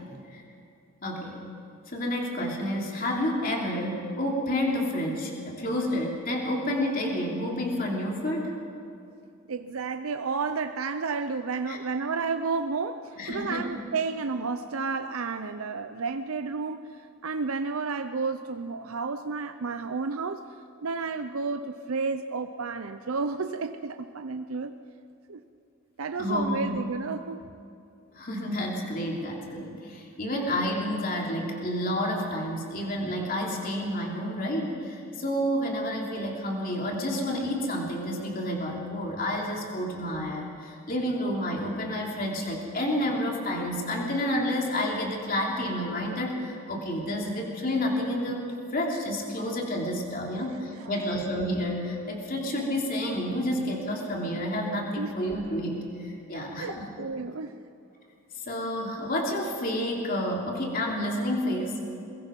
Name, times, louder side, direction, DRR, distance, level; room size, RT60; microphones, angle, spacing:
voice 1, 0.0-0.4 1.0-1.4 1.9-8.5 11.7-11.8 13.2-13.6 26.2-26.8 28.1-48.4 48.7-56.9 58.5-61.8, left 1 dB, 40° left, -1 dB, 3.1 m, -30 dB
voice 2, 9.5-20.4 20.8-24.7 25.3-25.4 26.0-27.5 50.8-50.9 55.0-55.1 56.3-57.6, right 4 dB, 85° right, 8 dB, 0.6 m, -31 dB
23.0 x 21.0 x 5.3 m, 2.6 s
head